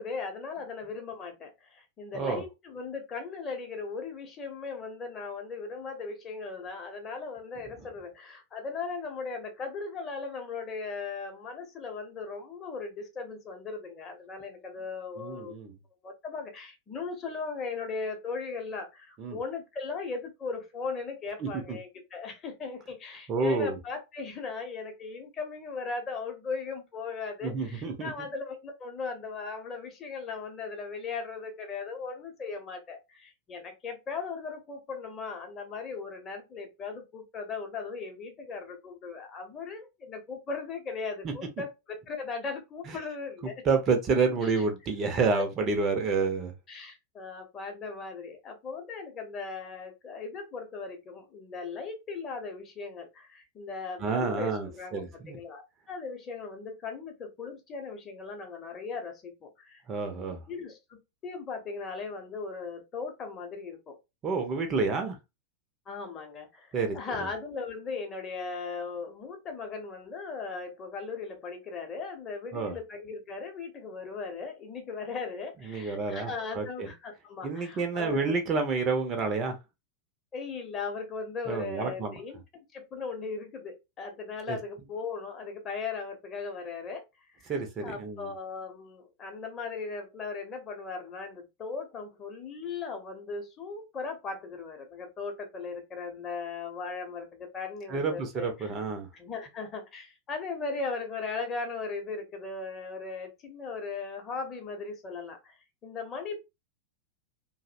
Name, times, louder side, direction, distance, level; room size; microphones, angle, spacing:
voice 1, 0.0-15.6 16.0-43.5 44.4-44.6 46.7-59.8 60.1-64.0 65.9-78.3 80.3-87.0 87.3-87.5 87.8-98.7 99.1-106.4, left 4 dB, 25° left, 0.8 m, -38 dB
voice 2, 15.2-15.7 19.2-19.4 21.4-21.8 23.3-23.8 27.4-28.1 43.6-46.5 54.0-55.4 59.9-60.4 64.2-65.2 66.7-67.3 72.5-72.8 75.7-76.9 77.4-79.6 81.5-82.2 84.5-84.6 87.5-88.3 97.9-99.1, right 4 dB, 30° right, 0.6 m, -29 dB
2.5 x 2.1 x 2.5 m
figure-of-eight pair, 90°, 0 cm